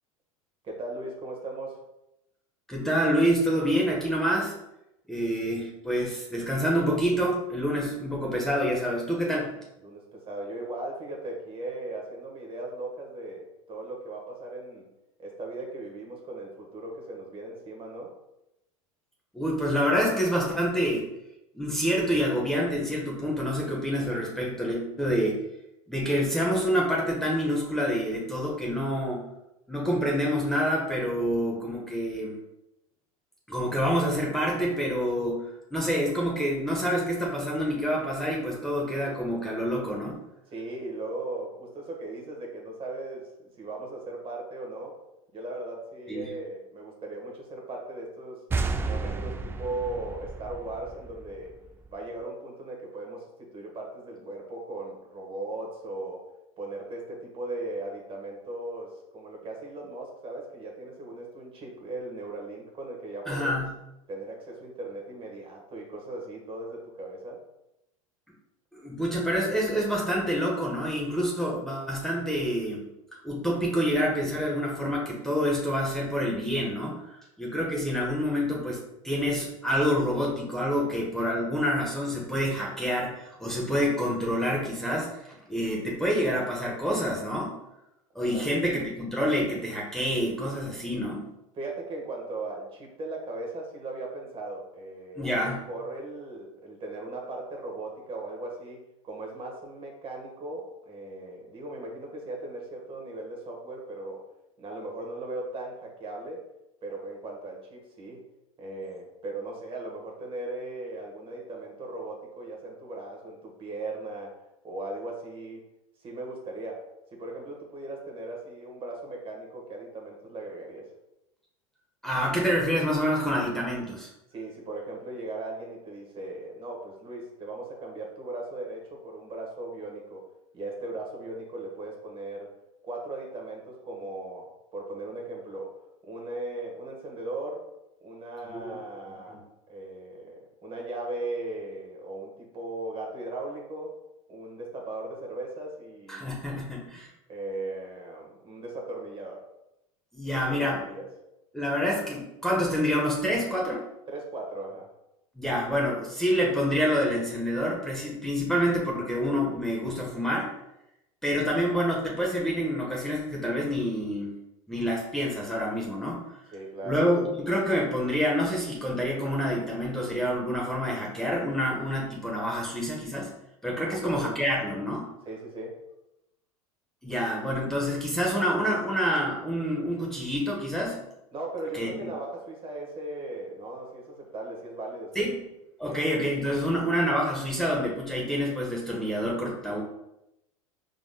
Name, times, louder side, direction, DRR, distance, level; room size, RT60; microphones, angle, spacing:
voice 1, 0.6-1.8 9.8-14.9 15.2-18.1 40.5-45.0 45.3-48.4 48.8-51.5 51.9-56.2 56.6-63.5 64.1-67.4 88.3-88.6 91.5-95.4 95.7-104.2 104.6-106.4 106.8-108.2 108.6-114.3 114.6-115.6 116.0-116.8 117.1-120.9 124.3-130.2 130.5-132.5 132.8-135.7 136.0-137.6 138.0-139.4 139.7-143.9 144.3-146.3 147.3-149.4 150.5-150.6 150.9-151.1 154.1-154.9 166.5-167.0 173.7-174.2 175.2-175.8 181.3-185.3 185.8-186.0, right 2 dB, 30° right, 0 dB, 1.3 m, -38 dB
voice 2, 2.7-4.5 5.1-9.5 19.3-21.1 21.5-25.4 25.9-29.2 29.7-32.4 33.5-35.4 35.7-40.2 46.1-46.3 63.3-63.7 68.7-72.9 73.2-87.5 88.1-91.3 95.2-95.6 122.0-124.1 138.5-138.7 139.3-139.4 146.1-147.1 150.1-150.8 151.5-153.8 155.3-160.5 161.2-164.4 164.7-166.2 166.8-173.3 173.6-175.0 177.0-181.0 181.7-181.9 185.1-185.4 185.8-189.8, equal, ahead, -4 dB, 1.1 m, -27 dB
sound 1, 48.5-52.0, right 3 dB, 15° right, 0.3 m, -32 dB
4.8 x 3.9 x 2.2 m, 0.88 s
hypercardioid pair, 90°, 18 cm